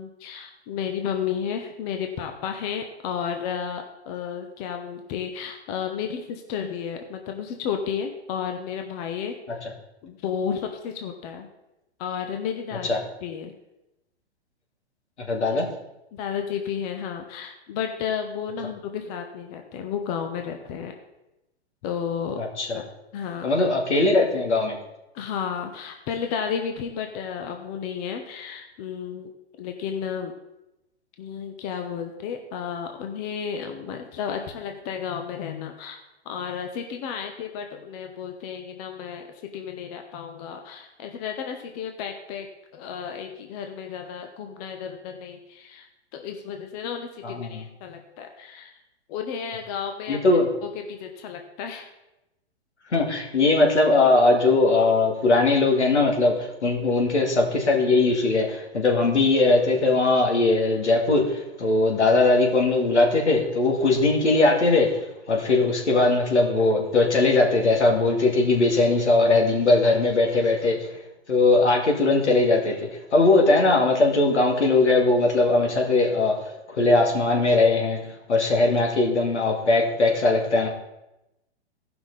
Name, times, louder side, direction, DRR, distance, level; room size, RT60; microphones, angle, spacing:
voice 1, 0.0-9.4 10.0-11.5 12.0-12.9 13.2-13.5 16.1-20.9 21.8-22.4 22.7-22.8 23.1-23.5 25.1-29.3 29.6-30.3 31.2-36.0 36.2-39.3 39.5-42.5 42.7-45.9 46.1-48.8 49.1-50.2 50.6-51.9, left 7 dB, 35° left, 5 dB, 1.0 m, -32 dB
voice 2, 15.3-15.7 22.4-22.8 23.4-24.8 47.2-47.6 50.1-50.5 52.9-70.9 71.3-76.4 76.7-80.7, left 3 dB, 85° left, 0 dB, 2.3 m, -20 dB
15.0 x 5.8 x 4.1 m, 0.93 s
hypercardioid pair, 120°, 33 cm